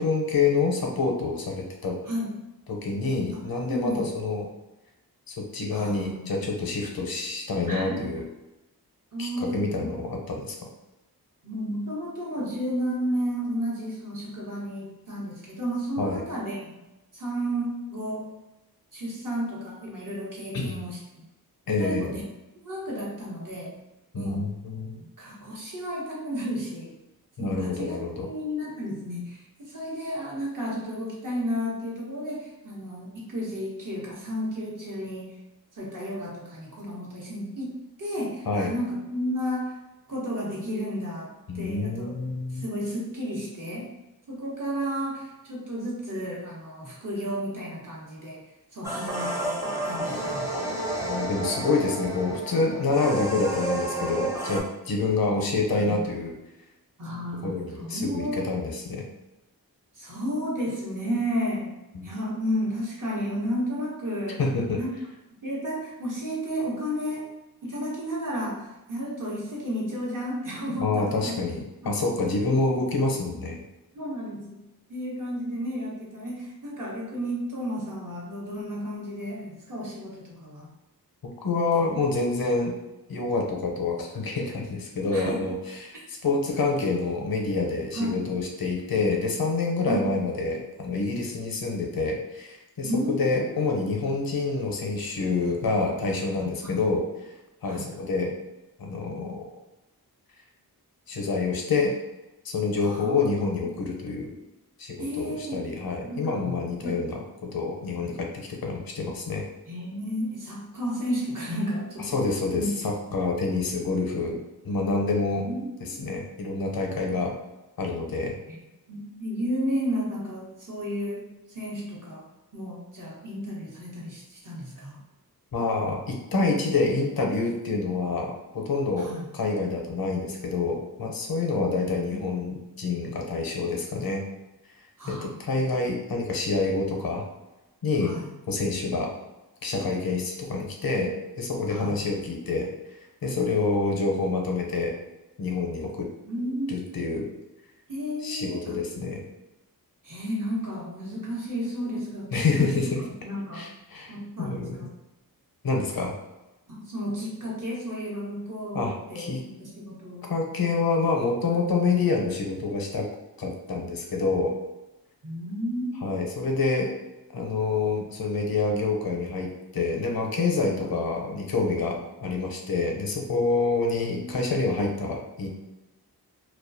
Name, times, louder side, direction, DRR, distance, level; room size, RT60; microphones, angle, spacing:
voice 1, 0.0-2.0 2.7-4.5 5.3-8.2 9.2-10.5 16.0-16.2 20.5-20.8 21.7-22.2 24.1-25.0 27.4-28.3 38.5-38.7 41.5-42.6 51.0-56.3 57.4-59.1 61.9-62.1 64.4-64.8 70.8-73.6 81.4-82.7 83.1-97.0 97.6-98.3 98.8-99.5 101.1-101.9 102.4-104.3 104.8-109.5 112.1-114.4 114.6-115.5 116.0-117.3 117.8-118.4 125.5-134.2 135.1-137.2 137.8-138.1 138.5-139.1 139.6-142.7 143.2-144.9 145.4-146.1 146.7-147.3 148.2-149.2 152.3-153.0 153.5-154.1 154.4-154.9 155.6-156.1 158.7-159.4 160.3-163.1 163.4-164.6 166.0-166.9 167.3-175.5, left 3 dB, 65° left, 1 dB, 0.6 m, -27 dB
voice 2, 3.3-4.1 5.7-6.4 7.7-8.1 9.1-9.9 11.4-16.7 17.1-18.3 18.9-21.0 21.7-22.2 22.6-23.7 24.1-24.4 25.2-26.9 27.4-28.0 28.3-35.4 35.7-39.8 40.1-42.2 42.5-43.9 44.3-48.4 48.7-50.5 55.7-56.0 57.0-57.5 57.8-58.5 59.9-61.7 62.0-64.4 64.8-64.9 65.4-67.3 67.6-71.4 71.8-72.1 72.7-72.8 73.9-74.6 74.9-80.7 81.5-81.9 85.1-85.5 87.9-88.2 89.8-90.1 92.8-93.5 96.6-96.8 97.7-97.9 102.8-103.3 105.0-105.6 106.0-106.6 106.8-107.0 109.7-112.2 112.5-112.8 115.5-116.1 117.1-117.2 118.5-118.6 118.9-125.0 129.0-129.3 131.9-132.2 135.0-135.5 138.0-138.3 141.7-142.0 146.3-146.8 147.9-148.8 150.0-152.9 153.2-153.7 154.1-154.9 156.7-160.3 165.2-166.1 170.8-170.9 174.2-174.3, equal, 55° right, -5 dB, 0.9 m, -32 dB
sound 1, 48.8-54.6, right 2 dB, 10° right, 0.5 m, -30 dB
2.2 x 2.2 x 2.5 m, 0.99 s
wide cardioid pair, 60°, 38 cm